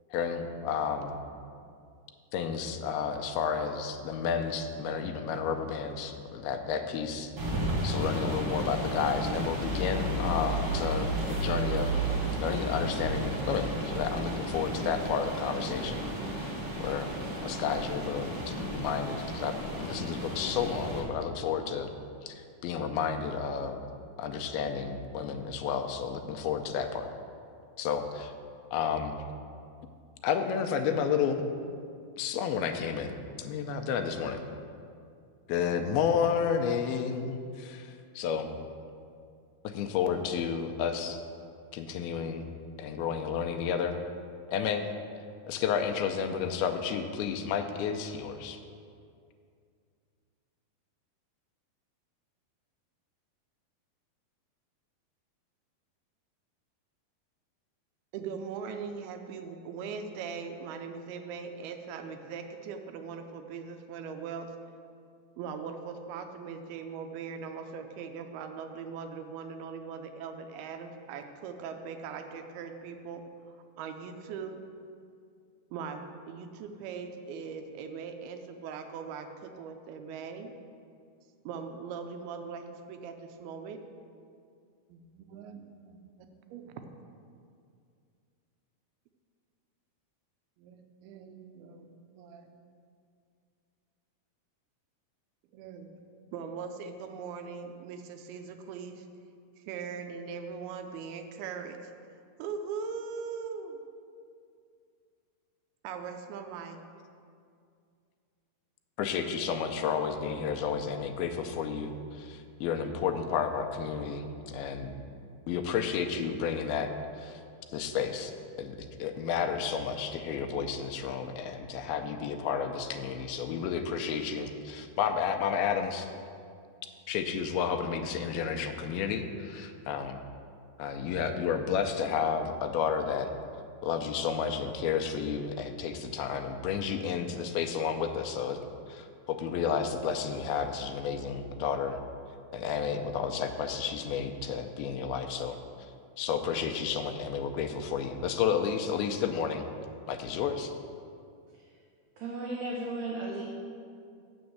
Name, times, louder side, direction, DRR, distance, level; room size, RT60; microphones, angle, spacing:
voice 1, 0.1-1.2 2.3-7.3 7.8-16.1 16.4-17.1 17.4-21.9 22.2-23.8 24.2-27.1 27.8-28.3 28.7-29.1 30.2-31.4 32.2-34.4 35.5-38.5 39.6-41.2 41.7-42.5 42.8-44.0 44.5-44.9 45.5-48.6 109.0-114.9 115.5-116.9 117.2-117.4 117.7-118.3 118.6-126.1 127.1-130.2 130.8-133.3 133.8-138.6 138.9-142.0 142.5-145.6 146.2-149.7 150.1-150.7, left 7 dB, 85° left, 6 dB, 2.5 m, -31 dB
sound 1, 7.4-21.0, right 1 dB, 50° right, 2.0 m, -33 dB
voice 2, 58.1-64.5 65.4-73.2 73.8-74.6 75.7-80.5 81.4-83.8 84.9-86.8 90.6-92.6 95.5-96.0 96.3-99.1 99.6-101.9 102.4-103.8 105.8-106.8, right 6 dB, 90° right, 7 dB, 2.6 m, -40 dB
voice 3, 152.2-153.4, right 2 dB, 75° right, -2 dB, 1.7 m, -35 dB
6.9 x 6.3 x 7.8 m, 2.3 s
omnidirectional pair, 4.3 m